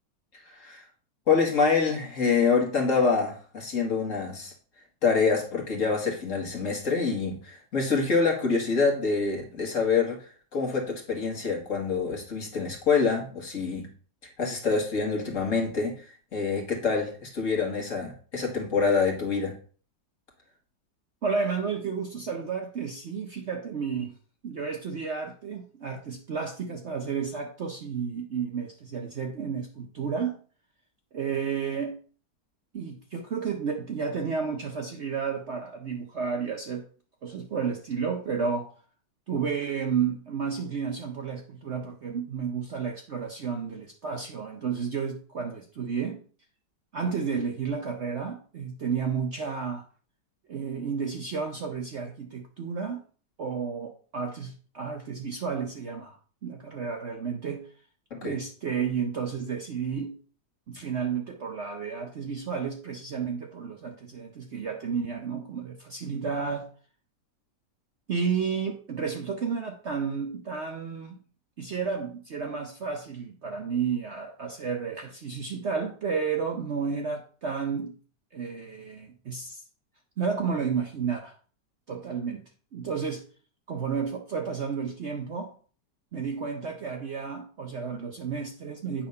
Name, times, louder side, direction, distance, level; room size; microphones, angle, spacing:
voice 1, 0.5-0.8 1.3-4.5 5.0-10.2 10.5-13.9 14.4-15.9 16.3-19.6 58.1-58.3, left 5 dB, 50° left, 1.9 m, -26 dB
voice 2, 21.2-24.2 24.4-30.4 31.1-32.0 32.7-36.8 37.2-38.7 39.3-46.2 46.9-49.8 50.5-53.0 53.4-57.7 58.2-60.2 60.7-66.7 68.1-71.2 71.6-77.9 78.3-79.6 80.2-81.4 81.9-82.4 82.7-83.2 83.7-85.6 86.1-89.1, right 6 dB, 50° right, 0.9 m, -32 dB
8.6 x 3.4 x 5.4 m
omnidirectional pair, 1.9 m